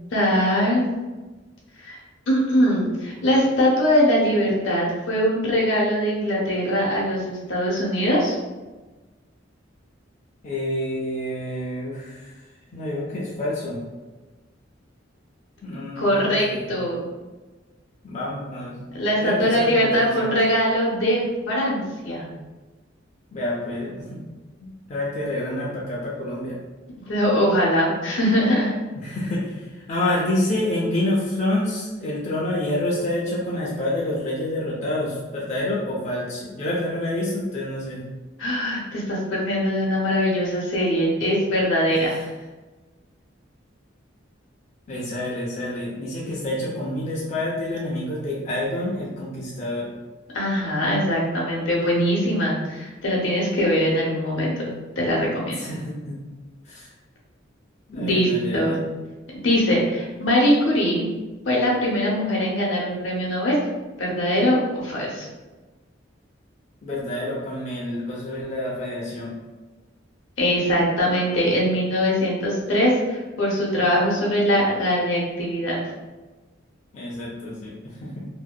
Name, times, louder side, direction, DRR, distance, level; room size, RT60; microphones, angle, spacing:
voice 1, 0.1-0.8 1.8-2.0 2.3-8.4 16.0-17.0 19.0-21.2 21.5-22.3 27.0-28.7 38.4-42.2 50.3-54.7 55.0-55.7 58.0-58.8 59.4-61.1 61.5-63.6 64.0-65.3 70.4-75.8, equal, 70° left, -4 dB, 0.7 m, -22 dB
voice 2, 10.4-12.3 12.7-13.8 15.6-16.7 18.0-18.9 19.2-20.3 23.3-24.2 24.6-26.6 28.9-38.0 41.9-42.2 44.9-49.9 55.4-56.2 56.7-56.9 57.9-58.8 66.8-69.4 76.9-78.3, left 1 dB, 35° left, -5 dB, 0.4 m, -28 dB
2.6 x 2.1 x 2.2 m, 1.2 s
head